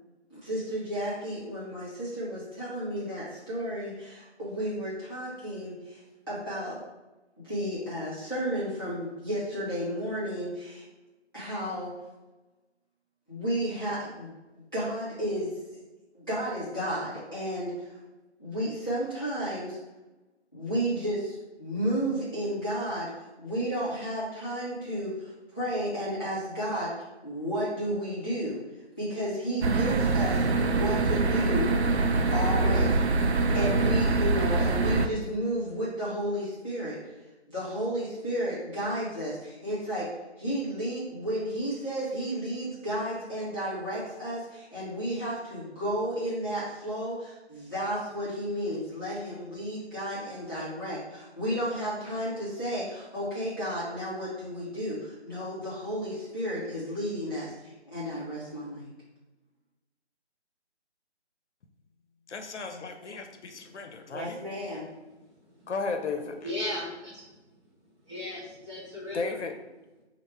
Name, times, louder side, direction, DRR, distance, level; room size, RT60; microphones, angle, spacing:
voice 1, 0.3-6.0 6.3-6.8 7.4-10.9 11.3-11.9 13.3-14.3 14.5-15.5 16.1-18.0 18.4-19.8 20.5-26.9 27.2-28.6 29.0-31.6 32.3-33.1 33.5-37.1 37.5-40.1 40.4-58.9 64.1-64.9, equal, 20° left, -11 dB, 0.5 m, -32 dB
sound 1, 29.6-35.1, right 3 dB, 70° right, 0.5 m, -24 dB
voice 2, 62.3-64.4 65.7-66.4 69.1-69.5, left 4 dB, 80° left, 5 dB, 0.6 m, -34 dB
voice 3, 63.2-64.2 65.3-65.7 66.4-67.4 68.0-69.4, left 1 dB, 25° right, -7 dB, 1.1 m, -38 dB
4.7 x 2.1 x 3.2 m, 1.1 s
figure-of-eight pair, 160°, 34 cm